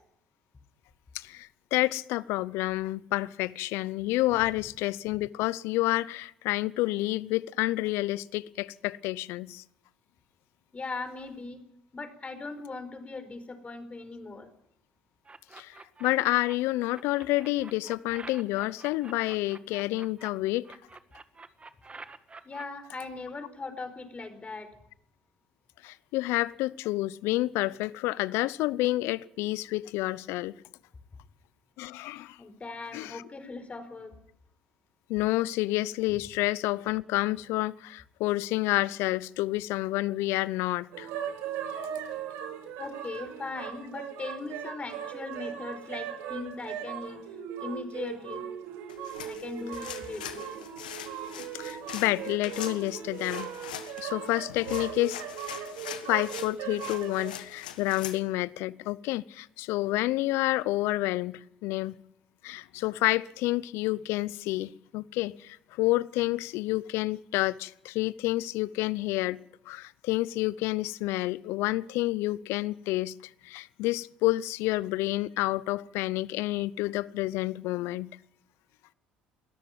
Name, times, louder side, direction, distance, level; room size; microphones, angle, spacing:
voice 1, 1.1-9.6 15.6-20.6 25.8-30.5 31.8-32.4 32.9-33.2 35.1-41.1 51.5-53.5 54.0-55.2 56.0-62.0 62.4-73.1 73.4-78.2, left 18 dB, 70° left, 0.7 m, -29 dB
voice 2, 10.7-11.6 11.9-14.5 22.4-24.7 32.4-34.2 42.8-47.2 47.6-48.5 49.2-50.6, left 3 dB, 30° left, 4.8 m, -39 dB
sound 1, 15.3-16.5 16.9-20.3 20.6-22.6, right 4 dB, 25° right, 1.7 m, -47 dB
sound 2, 40.9-57.4, right 9 dB, 75° right, 3.4 m, -38 dB
sound 3, 48.9-58.2, left 10 dB, 90° left, 1.5 m, -43 dB
21.5 x 14.0 x 9.4 m
hypercardioid pair, 60°, 4 cm